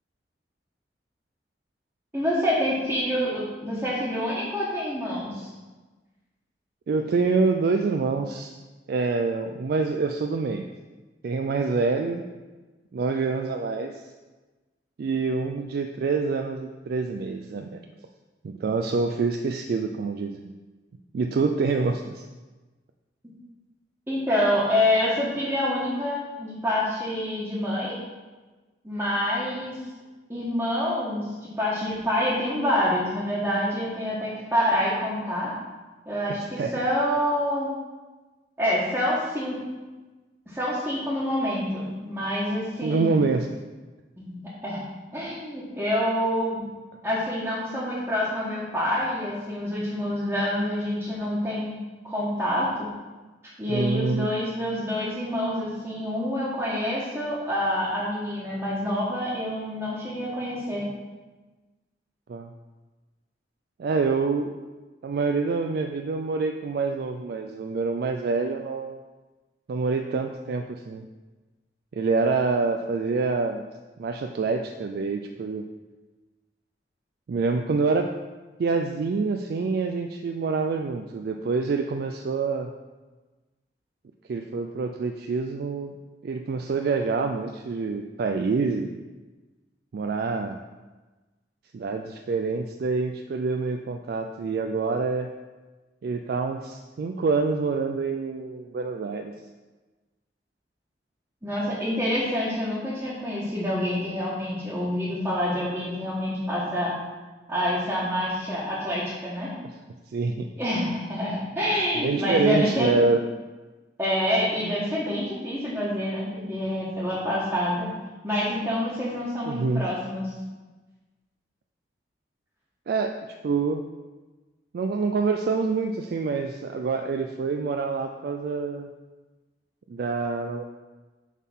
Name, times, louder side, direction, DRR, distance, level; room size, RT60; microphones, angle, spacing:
voice 1, 2.1-5.5 24.1-28.0 28.8-29.8 30.3-31.3 31.6-35.5 36.1-37.7 38.6-39.6 40.5-43.1 44.2-44.8 45.1-46.6 47.0-51.7 52.0-52.9 53.6-60.8 101.4-106.9 107.5-109.5 110.6-113.0 114.0-117.9 118.2-120.3, left 1 dB, 10° right, -10 dB, 1.3 m, -27 dB
voice 2, 6.9-8.5 8.9-10.7 11.2-12.2 12.9-14.0 15.0-17.8 18.4-20.5 21.1-22.2 36.3-36.7 42.8-43.5 53.7-54.3 62.3-62.5 63.8-64.5 65.0-69.0 69.7-71.0 71.9-73.6 74.0-75.7 77.3-78.1 78.6-82.7 84.3-86.0 86.2-89.0 89.9-90.6 91.7-95.3 96.0-99.3 110.1-110.5 111.9-113.2 119.4-119.9 122.9-123.1 123.4-123.8 124.7-128.9 129.9-130.6, right 4 dB, 60° right, 4 dB, 0.3 m, -26 dB
6.3 x 3.7 x 5.4 m, 1.2 s
head